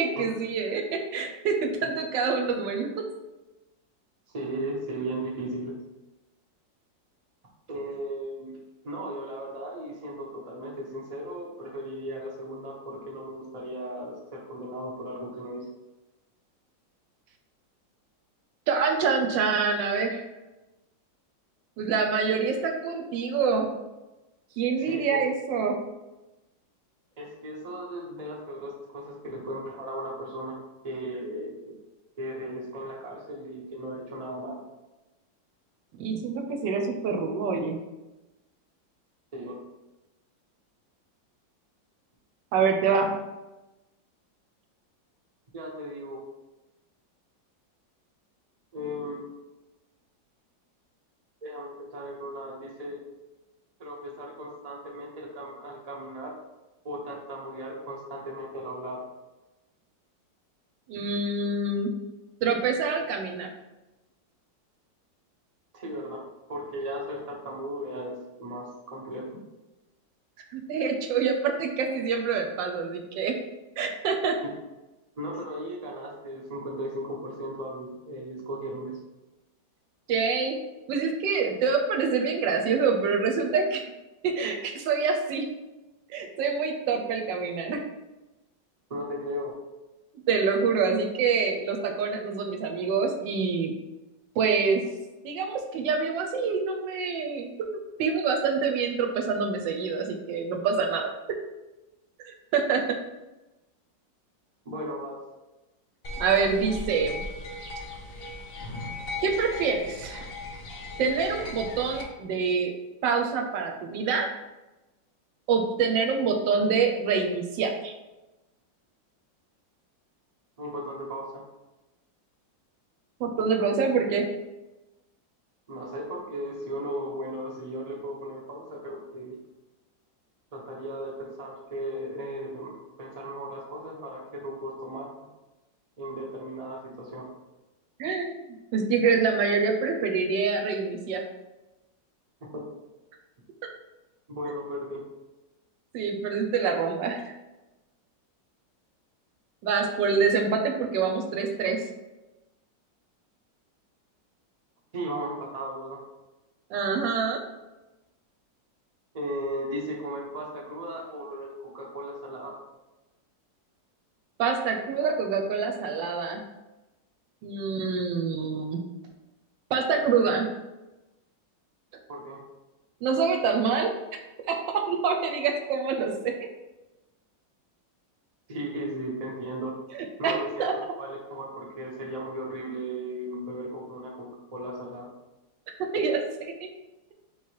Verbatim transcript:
Que sí, ¿eh? Te han tocado unos buenos. Sí, sí, bien difíciles. Eh, no, yo la verdad, y siendo totalmente sincero, preferiría la segunda porque no me gustaría ser condenado por algo que no hice. Chan, chan, chan. A ver, pues la mayoría está contigo. ¿Quién Sí, diría es, eso? es que eso es de las peores cosas que le pueden pasar a una persona que, que está en la cárcel y que no ha hecho nada malo. Y siento que sería súper rudo, oye. Sí, A ver, te va. ya te digo, em, déjame pensar en una, dice, tropezar constantemente al, cam- al caminar o tartamudear constantemente al hablar. Mm, tropezar al caminar. Sí, ¿verdad? Porque ya ser tartamudo ya es más complejo. De hecho, y aparte casi siempre me pasa, así que. No, pero ahí ganaste cincuenta y cinco por ciento al eh, escogieron eso. ¿Qué? Pues es que te va a parecer bien gracioso, pero resulta que, que soy así. Soy muy torpe al caminar. No te creo. Te lo juro, así que los tacones no son mis amigos y pues digamos que ya vivo así, no me vivo bastante bien tropezándome seguido, así que no pasa nada. Bueno, vas. A ver, dice, ¿qué prefieres? ¿Tener un botón de pausa para tu vida o tener un botón de reiniciar? Un botón de pausa. ¿Botón de pausa? ¿Por qué? No sé, porque si uno, bueno, si yo le puedo poner pausa, creo que trataría de pensar que, eh, pensar mejor las cosas para qué rumbos tomar en determinada situación. Pues que crees, la mayoría preferiría reiniciar. Bueno, perdí. Sí, perdiste la ronda. Vas por el desempate porque vamos tres tres. Sí, vamos empatados, ¿no? Ajá. Eh, dice comer pasta cruda o beber Coca-Cola salada. Pasta cruda, Coca-Cola salada. Mm, pasta cruda. ¿Por qué? ¿No sabe tan mal? No me digas cómo lo sé. Sí, sí, te entiendo. No, es que igual es mejor porque sería muy horrible beber con una Coca-Cola salada. Ya sé.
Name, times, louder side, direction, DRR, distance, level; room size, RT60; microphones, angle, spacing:
voice 1, 0.0-2.9 18.7-20.3 21.8-23.7 24.6-25.8 36.0-37.8 42.5-43.1 60.9-61.9 62.4-63.5 70.5-73.3 73.8-74.4 80.1-80.5 80.9-83.8 84.2-85.4 86.1-87.8 90.3-93.7 94.4-94.8 95.2-101.1 102.3-103.0 106.2-107.2 109.2-110.3 111.0-112.7 113.0-114.3 115.5-117.9 123.2-124.3 138.0-138.4 138.7-141.2 145.9-147.3 149.6-151.8 156.7-157.4 164.4-166.4 167.4-168.8 169.7-170.5 173.0-173.9 174.5-176.3 180.2-180.3 180.6-180.7 185.9-186.5, right 5 dB, 80° right, 3 dB, 1.2 m, -26 dB
voice 2, 4.3-5.8 7.7-8.5 8.8-15.7 24.8-25.2 27.2-30.6 30.8-31.6 32.2-34.6 39.3-39.6 45.5-46.2 48.7-49.3 51.4-53.0 53.8-56.3 56.8-59.0 65.7-69.3 75.2-79.0 88.9-89.5 104.6-105.2 120.6-121.4 125.7-129.4 130.5-135.1 136.0-137.3 142.4-142.6 144.3-145.0 154.9-156.0 159.1-162.6 172.1-172.4 178.5-179.7 180.2-185.1, right 1 dB, 40° right, -2 dB, 0.5 m, -36 dB
sound 1, 106.0-112.0, left 2 dB, 80° left, 0.5 m, -38 dB
3.6 x 3.1 x 4.5 m, 1.0 s
omnidirectional pair, 2.0 m